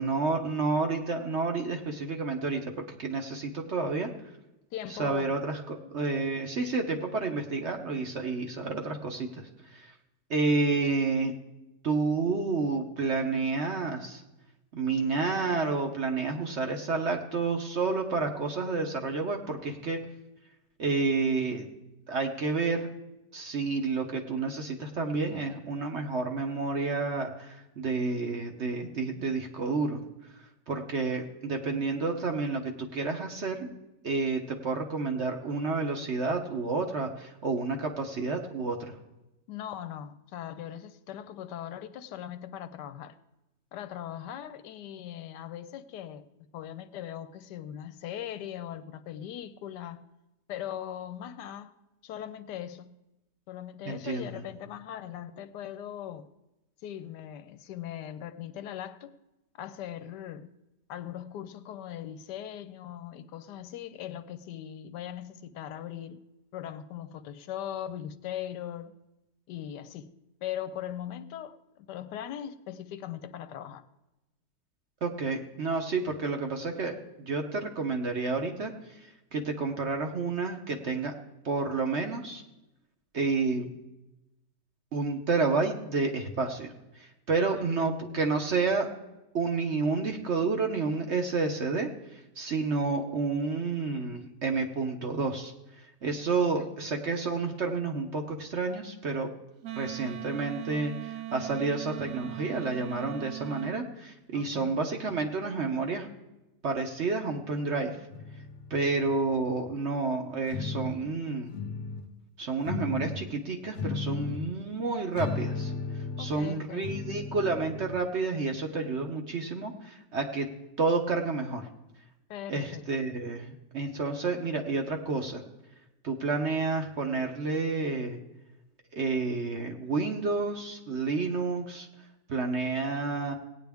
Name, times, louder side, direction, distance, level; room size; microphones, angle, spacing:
voice 1, 0.0-2.6 3.0-4.3 4.9-9.9 10.3-11.3 11.8-14.2 14.7-20.0 20.8-21.7 22.1-22.9 23.3-33.7 34.0-38.9 53.8-54.4 75.0-81.1 81.4-82.4 83.1-83.7 84.9-88.9 89.3-99.3 99.8-106.1 106.6-108.0 108.7-111.6 112.4-120.5 120.8-121.7 122.5-125.4 126.0-128.2 128.9-133.3, right 4 dB, 50° right, 1.0 m, -30 dB
voice 2, 4.7-5.3 5.8-5.9 39.5-43.2 43.7-46.2 46.5-50.0 50.5-51.7 52.0-53.0 53.5-56.3 56.8-59.1 59.6-60.5 60.9-66.2 66.5-69.0 69.5-70.1 70.4-73.8 87.8-87.9 96.6-96.7 104.3-104.8 116.2-117.0 122.3-122.8, left 10 dB, 85° left, 1.2 m, -40 dB
Wind instrument woodwind instrument, 99.6-103.8, right 16 dB, 75° right, 1.1 m, -39 dB
sound 1, 108.1-109.7 110.5-111.0 111.5-112.0 112.6-113.2 113.7-114.5 115.1-116.4 116.8-118.0, left 4 dB, 50° left, 1.0 m, -35 dB
17.5 x 9.2 x 3.5 m
omnidirectional pair, 1.8 m